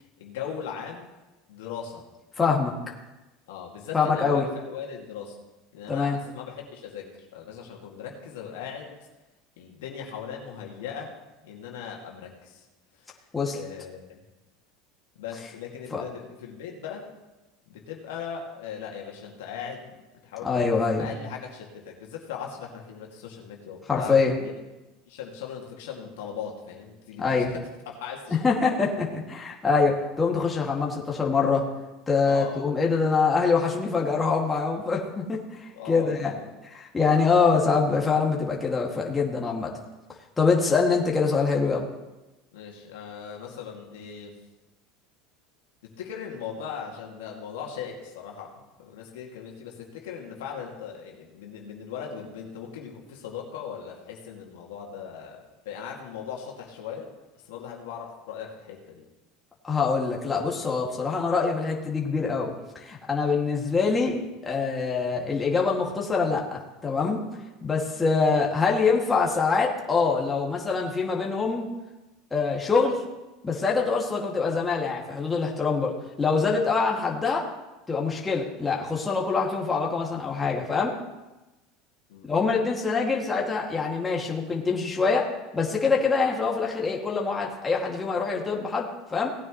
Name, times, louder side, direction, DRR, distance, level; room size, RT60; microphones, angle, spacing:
voice 1, 0.2-1.1 1.5-2.0 3.5-5.4 5.7-8.9 9.6-11.2 11.4-12.6 13.0-13.2 13.5-14.2 15.2-17.1 17.7-20.0 20.2-20.7 21.0-24.5 25.1-28.4 32.2-32.7 35.7-36.5 42.5-44.4 46.0-48.5 48.8-57.1 57.5-59.0 82.1-82.4, left 7 dB, 80° left, -1 dB, 2.2 m, -38 dB
voice 2, 2.4-2.7 3.9-4.5 5.9-6.2 13.3-13.6 15.9-16.0 20.4-21.1 23.9-24.4 27.2-27.5 28.3-31.7 32.1-36.3 36.6-39.7 40.4-41.9 59.6-67.2 67.6-71.7 72.3-73.0 73.4-77.5 77.9-81.0 82.2-89.3, left 4 dB, 20° left, -2 dB, 2.3 m, -24 dB
18.0 x 9.4 x 3.2 m, 1.1 s
hypercardioid pair, 90°, 0 cm